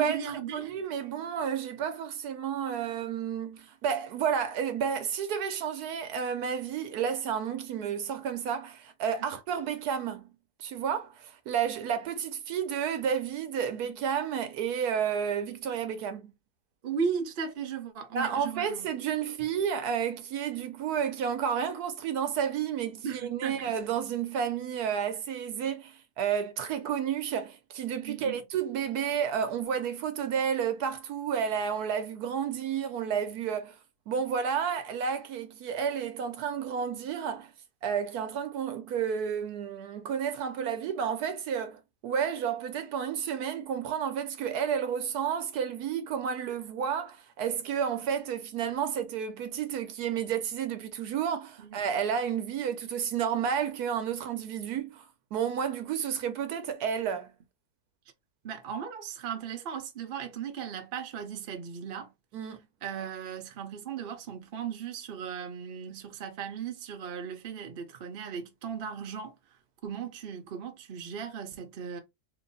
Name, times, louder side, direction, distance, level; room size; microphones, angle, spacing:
voice 1, 0.0-0.7 16.8-18.9 23.0-23.7 28.0-28.4 51.6-51.8 58.4-62.1 62.8-69.3 69.8-72.0, right 7 dB, 50° right, 0.7 m, -36 dB
voice 2, 0.5-10.3 10.6-16.3 18.1-33.8 34.1-37.5 37.8-57.3 62.3-62.6, right 8 dB, 70° right, 1.1 m, -31 dB
2.9 x 2.7 x 3.9 m
omnidirectional pair, 1.8 m